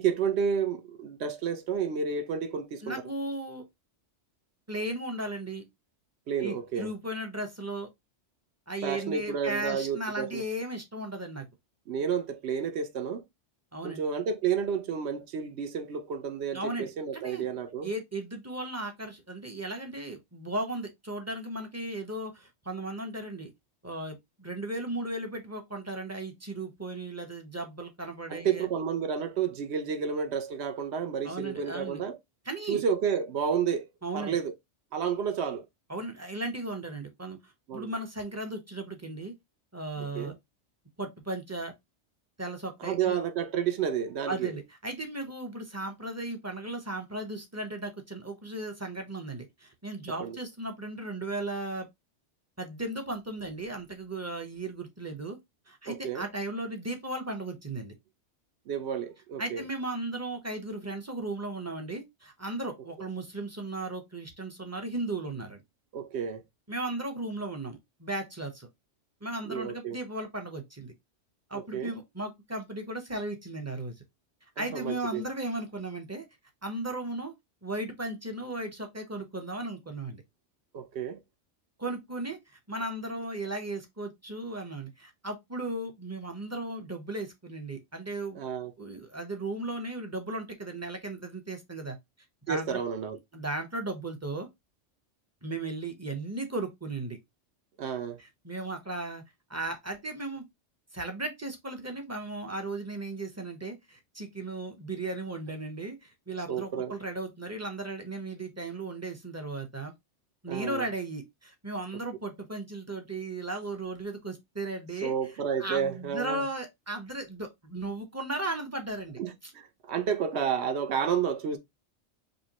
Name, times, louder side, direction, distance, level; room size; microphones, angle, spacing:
voice 1, 0.0-3.0 6.3-6.9 8.8-10.4 11.9-13.2 13.8-17.9 28.3-32.2 32.7-33.9 34.1-34.5 34.9-35.7 37.7-37.9 40.1-40.3 42.8-44.5 50.2-50.4 55.9-56.3 58.7-59.6 65.9-66.4 69.4-70.0 71.5-72.0 74.6-75.2 80.7-81.2 88.3-88.7 92.5-93.2 97.8-98.2 106.5-106.9 110.5-110.8 115.0-116.4 119.2-121.6, right 7 dB, 70° right, 0.8 m, -31 dB
voice 2, 2.8-3.6 4.7-5.6 6.4-7.9 8.7-11.5 13.7-14.0 16.5-17.4 17.8-23.5 23.8-28.7 31.2-32.0 32.5-32.8 34.0-34.4 35.9-39.3 39.7-40.4 41.0-41.7 42.4-43.2 44.3-51.9 52.6-55.4 55.7-57.9 59.4-65.6 66.7-68.7 69.2-70.9 71.5-74.0 74.6-76.3 76.6-77.3 77.6-80.2 81.8-82.4 82.7-88.4 88.8-92.0 92.5-92.8 93.3-94.5 95.4-97.2 98.2-99.2 99.5-100.5 100.9-109.9 110.4-115.2 115.6-119.5, right 2 dB, 15° right, 0.6 m, -36 dB
5.2 x 2.1 x 2.8 m
omnidirectional pair, 1.2 m